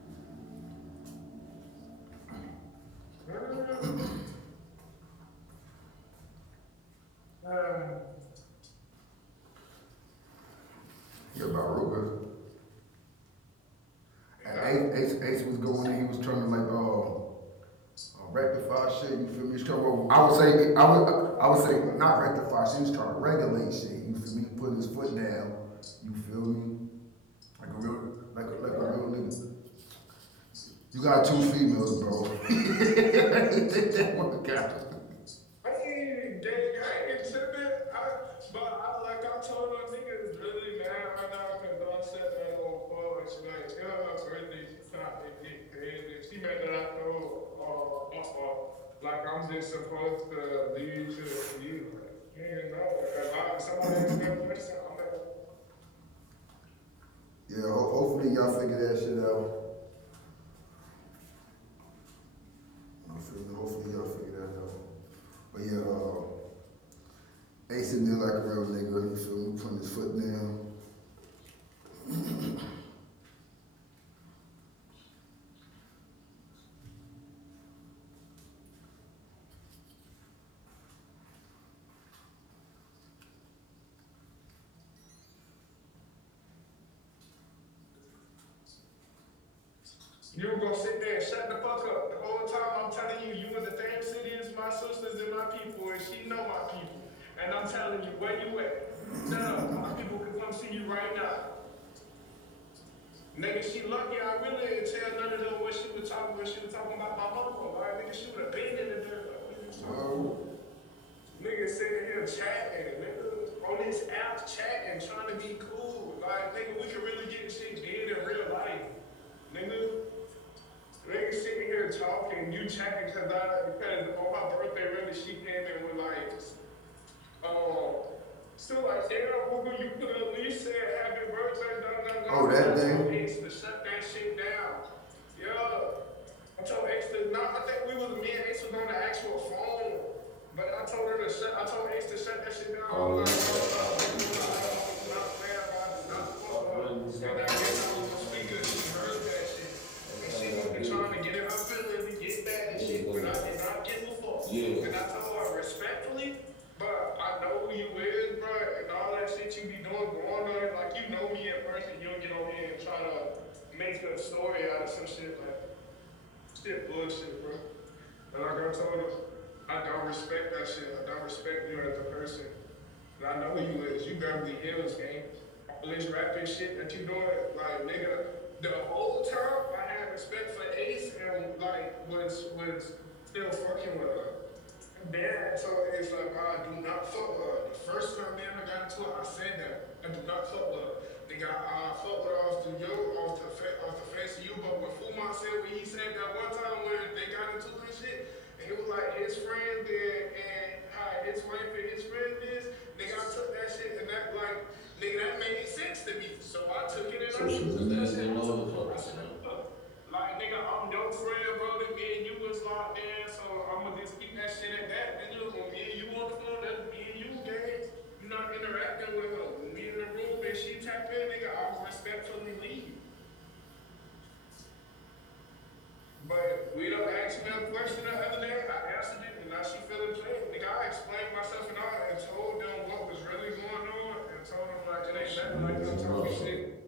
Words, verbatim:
Yeah, Baruga. And Ace, Ace, Ace was going in, he was trying to like, uh, uh, rectify shit, you feel me? He's trying to, I would say, I would, I would say, not rectify shit, he was trying to regulate shit, you feel me? Put his foot down, you feel me? Like a real, like a, like a real nigga. You got two females, bro. One guy. Hey, dang, I ain't tripping. I, but I, like I told her, niggas really mad right now because I said that on phone. She like, yeah, her birthday, she thought it get crazy. She made that I thought, uh, uh, like I'm just supposed to lead you to you. Like, you ain't know. If I, somebody else never listen, I'm like, yeah, ho- hopefully y'all figure that shit out. Hopefully y'all figure that out. But yeah, uh, Ace in there like a real nigga, you feel me? Putting his foot down. You were gonna sit there and shut the fuck up the whole time. I'm telling you, you in the same city as my sisters and my people, and she know my people. And I'm telling you, where you at? Shut up, my people can come see you right now. Nigga, she lucky. I really didn't tell none of them what she was talking about. She was talking about my mama, right? Nigga, she would have been in the dirt. Oh. Nigga sitting here chatting, nigga, on this app chatting, trying to be cool. Like, nigga, we can really get shit did in real life. Nigga. Nigga sitting here talking, you checking because I because on my birthday really she came in with like uh still like damn Google, you could at least say happy birthday, da, da, da. Oh that thing. Ace to shut that shit down. Yeah. I told Ace to not I think we was me and Ace was on the actual phone. But I told her to shut I told Ace to shut that shit down. Oh, like, uh, not fair about it, not fuck. And I guess I was on speaker, she heard that shit. She was trying to get in her feelings and get mad and shit, but I did not give a fuck. Yeah. And I told her respectfully, but I know who you is, bro, and all that shit you be doing going on, like you know me in person, you don't get over here and try to make a story out of some shit like shit bullshit, bro. And like I told her, I don't respect that shit. I don't respect you as a person. And I know who you is. You Beverly Hills, gang. All this rapping shit that you doing, like nigga, the whole time I had respect for Ace and like was was still fucking with her. Then so it's like I do not fuck with her. The first time me and I got into it, I said that. I do not fuck with her. Nigga, I, I fuck with her off the yo, off the fa- off the face of you, but when Fuma said when he said that one time when they got into this shit, and it was like his friend and, and how his wife and his friend is, nigga, I took that shit and that like nigga, that made sense to me. So I took it and I took that shit. Like, nigga, I'm your friend, bro. That me and you was locked in, so I'ma just keep that shit at that. Nigga, when me and you on the phone, that's me and you, gang. You not interacting with her. When we in the room and she tap in, nigga, I'll respectfully leave. But we don't ask me a question the other day. I answered it, and now she feeling played. Nigga, I explained myself and all and told them what was really going on and told them, like, it ain't nothing like them talking shit.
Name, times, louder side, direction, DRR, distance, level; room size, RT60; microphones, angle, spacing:
voice 1, 0.0-2.6 3.7-4.4 10.4-10.8 11.1-12.1 14.4-17.1 18.1-21.1 21.4-25.5 26.0-26.7 27.6-28.1 28.3-29.3 30.9-34.7 51.2-51.5 53.8-54.2 57.5-59.5 60.9-61.0 63.0-64.8 65.5-66.3 67.7-70.6 71.9-72.8 99.0-99.9 102.0-102.5 109.6-110.5 119.2-119.6 132.3-133.1 169.6-169.7, right 1 dB, 85° right, 2 dB, 0.5 m, -28 dB
voice 2, 3.3-4.1 7.4-8.1 14.4-14.8 15.7-15.9 18.0-18.1 21.1-21.9 25.0-25.1 25.8-25.9 28.5-28.9 30.5-31.4 33.7-33.8 35.6-44.7 44.9-48.5 49.0-55.2 88.7-88.8 90.2-98.8 99.3-101.5 103.3-110.3 111.3-118.8 119.5-120.0 121.0-126.5 127.4-128.0 128.6-134.8 135.4-135.9 136.6-140.1 140.5-146.9 147.2-149.7 150.2-154.4 154.8-156.3 156.8-163.2 163.7-165.6 166.6-167.6 168.3-169.2 169.7-172.5 173.2-175.2 175.8-178.2 178.6-183.1 183.3-184.3 184.9-189.8 190.0-208.6 208.9-209.0 209.4-209.6 210.1-217.8 218.2-223.0 226.2-236.6, left 2 dB, 75° left, -1 dB, 0.7 m, -35 dB
voice 3, 142.9-145.3 145.8-149.4 150.1-151.0 152.7-153.5 154.5-154.9 203.3-203.4 207.3-209.4 224.5-224.6 235.2-236.6, equal, 35° left, -3 dB, 0.7 m, -35 dB
sound 1, 143.1-146.6 146.9-147.0 147.4-155.8, equal, 15° right, 0.8 m, -38 dB
4.0 x 2.1 x 2.2 m, 1.2 s
head